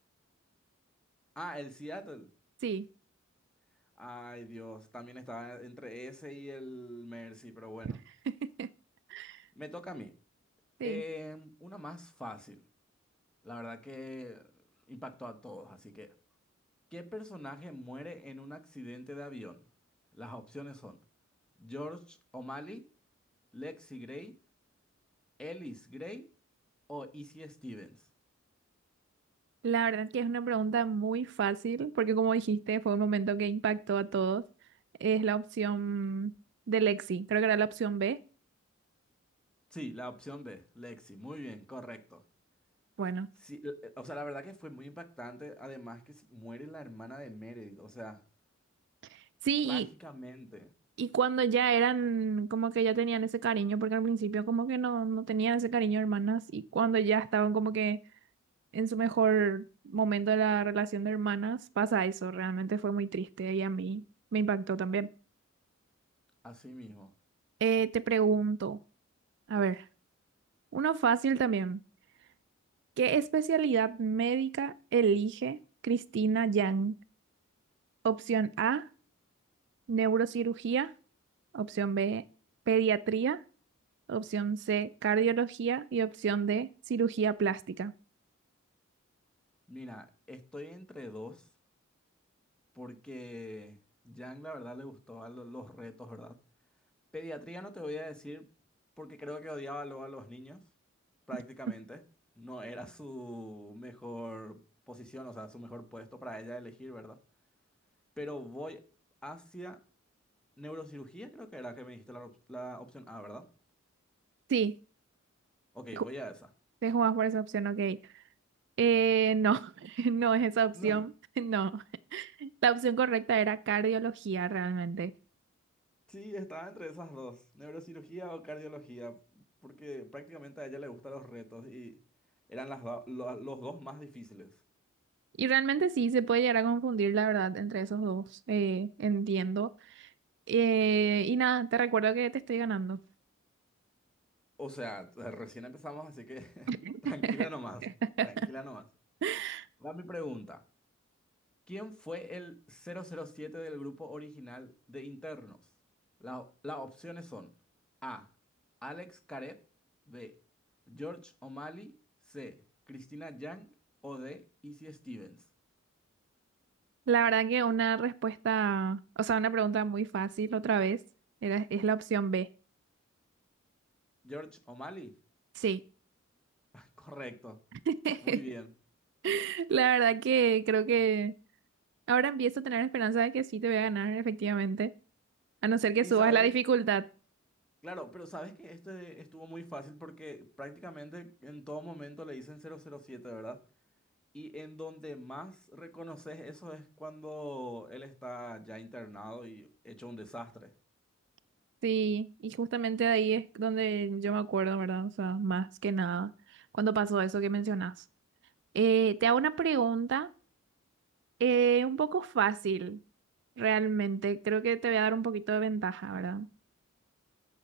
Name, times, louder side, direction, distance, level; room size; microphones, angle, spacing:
voice 1, 1.4-2.3 4.0-8.0 9.6-10.1 10.8-12.6 13.4-14.5 14.9-16.1 16.9-19.6 20.1-21.0 21.6-22.8 23.5-24.3 25.4-26.3 26.9-28.0 39.7-42.2 43.4-48.2 49.6-50.7 66.4-67.1 89.7-91.5 92.7-93.8 94.0-96.4 97.1-98.5 99.0-100.6 101.3-102.0 102.4-104.6 104.9-107.2 108.2-108.8 109.2-109.8 110.6-113.5 115.7-116.4 120.7-121.0 126.1-129.2 129.6-132.0 132.5-134.5 144.6-146.7 147.0-147.8 148.2-148.9 149.8-150.6 151.7-155.6 156.2-157.5 158.0-158.3 158.8-159.6 160.1-160.3 160.9-161.9 162.3-162.5 162.9-163.7 164.0-165.4 174.2-175.1 176.7-177.6 178.2-178.7 186.0-186.5 187.8-193.6 194.3-200.7, equal, 5° left, 0.9 m, -44 dB
voice 2, 29.6-34.4 35.0-36.3 36.7-38.2 43.0-43.3 49.4-49.9 51.0-58.0 58.7-64.0 64.3-65.1 67.6-68.8 69.5-69.8 70.7-71.8 73.0-75.6 75.8-76.9 78.0-78.9 79.9-80.9 81.5-82.2 82.7-83.4 84.1-87.9 114.5-114.8 116.0-116.1 116.8-118.0 118.8-121.1 121.4-121.8 122.1-125.1 135.4-140.1 140.5-143.0 146.7-147.4 147.8-147.9 148.2-148.3 149.2-149.7 167.1-171.0 171.4-172.5 175.6-175.8 177.9-178.4 179.2-181.3 182.1-184.9 185.6-187.1 201.8-206.3 206.7-207.9 208.7-210.3 211.4-213.0 213.6-216.5, right 6 dB, 60° right, 0.3 m, -29 dB
8.2 x 6.7 x 5.1 m
head